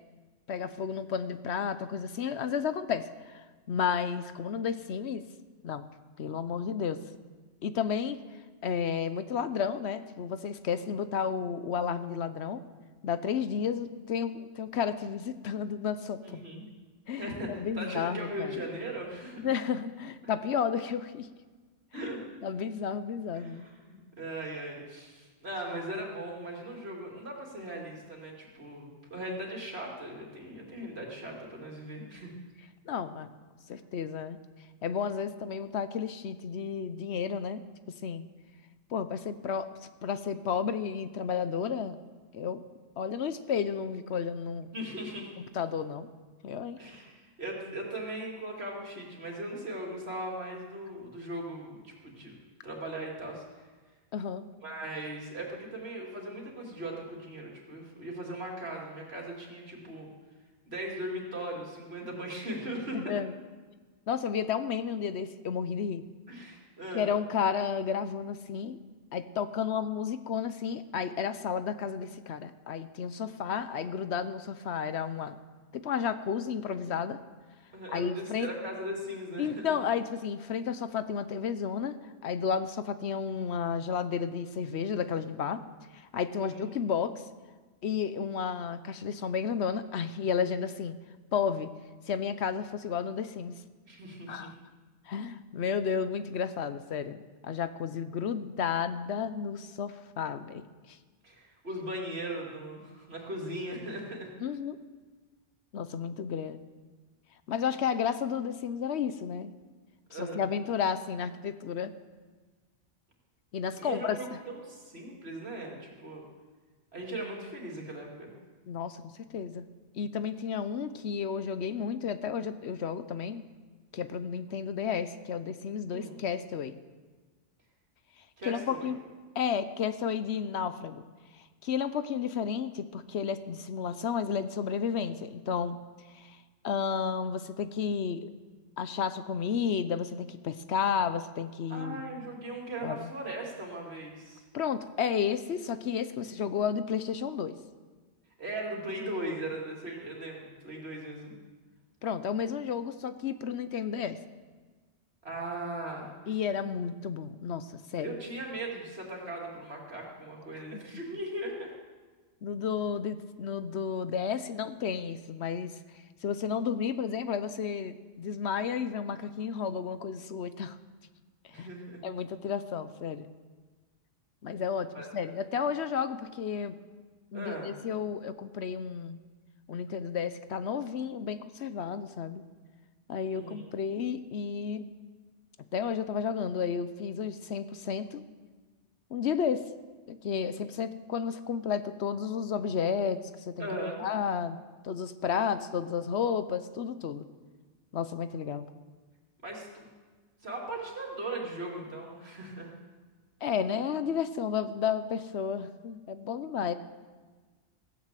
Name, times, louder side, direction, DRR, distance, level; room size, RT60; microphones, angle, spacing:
voice 1, 0.5-5.2 5.6-5.9 6.2-7.0 7.6-8.2 8.6-12.6 13.0-16.4 17.1-18.5 19.4-21.3 21.9-22.1 22.4-23.7 32.9-33.3 33.7-34.4 34.8-37.6 37.9-38.3 38.9-39.7 40.0-42.0 42.3-42.6 43.0-44.7 45.4-46.1 46.4-46.8 54.1-54.5 62.9-63.4 64.1-66.0 66.9-68.8 69.1-75.4 75.7-77.2 77.9-78.5 79.4-85.6 85.9-87.3 87.8-90.9 91.3-91.7 92.1-93.6 94.3-94.5 95.1-101.0 104.4-104.8 105.7-106.6 107.5-109.5 110.1-111.9 113.5-114.2 118.7-119.7 119.9-123.4 123.9-126.8 128.5-129.0 129.3-131.0 131.3-135.8 136.1-136.4 136.6-138.3 138.8-142.0 142.8-143.1 144.5-147.6 152.0-154.2 156.3-158.1 160.7-160.8 162.4-165.7 166.2-170.8 171.4-171.7 172.0-173.3 174.4-176.7 177.3-179.2 179.7-182.4 183.1-184.9 185.7-188.2 189.1-189.6 190.1-193.7 194.0-194.6 194.8-197.3 197.9-198.7 203.4-206.7, left 7 dB, 70° left, 12 dB, 1.0 m, -32 dB
voice 2, 16.2-16.7 17.2-19.5 21.9-22.2 23.3-32.3 44.7-45.3 46.8-52.4 52.6-53.7 54.6-60.1 60.7-63.1 66.3-67.1 77.7-79.7 86.4-86.6 93.8-94.5 101.2-104.3 107.7-107.8 110.1-110.5 113.8-116.2 116.9-118.3 125.9-126.2 128.4-128.9 141.7-144.4 148.4-151.3 155.2-156.1 158.0-161.7 171.5-172.0 174.9-175.1 177.3-177.7 183.3-183.7 193.6-194.0 199.4-199.9 200.4-202.7, right 1 dB, 65° right, -1 dB, 3.0 m, -39 dB
15.5 x 9.6 x 7.5 m, 1.4 s
omnidirectional pair, 1.2 m